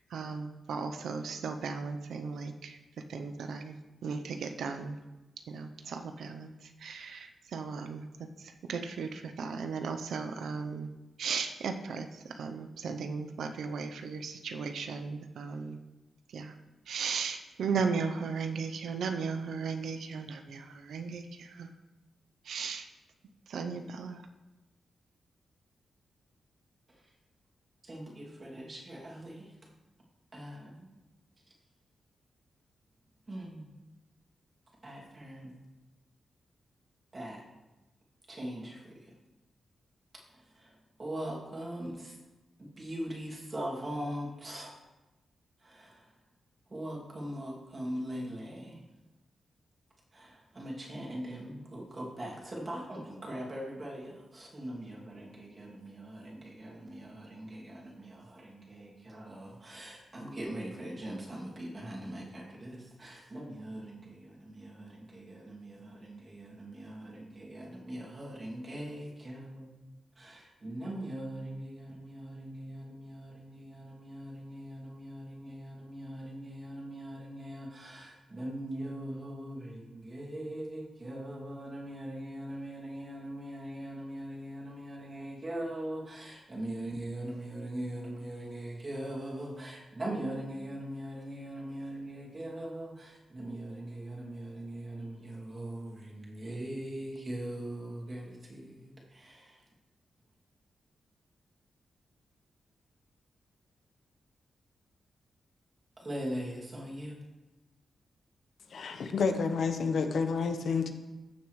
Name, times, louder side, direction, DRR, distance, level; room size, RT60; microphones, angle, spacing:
voice 1, 0.1-2.8 3.1-3.7 4.0-5.0 5.5-8.1 8.4-10.9 11.2-15.8 16.3-16.5 16.9-21.7 22.4-22.9 23.5-24.2, right 5 dB, 85° right, 7 dB, 0.6 m, -36 dB
voice 2, 27.8-29.5 30.3-30.9 33.3-33.7 34.8-35.6 37.1-37.4 38.3-39.2 40.3-42.2 42.6-44.8 45.6-46.1 46.7-48.8 50.1-69.7 70.2-99.6 106.0-107.2, right 1 dB, 35° right, -3 dB, 2.4 m, -41 dB
voice 3, 108.7-110.9, left 5 dB, 70° left, 7 dB, 0.9 m, -29 dB
14.5 x 7.0 x 3.2 m, 1.0 s
cardioid pair, 105°, 0 cm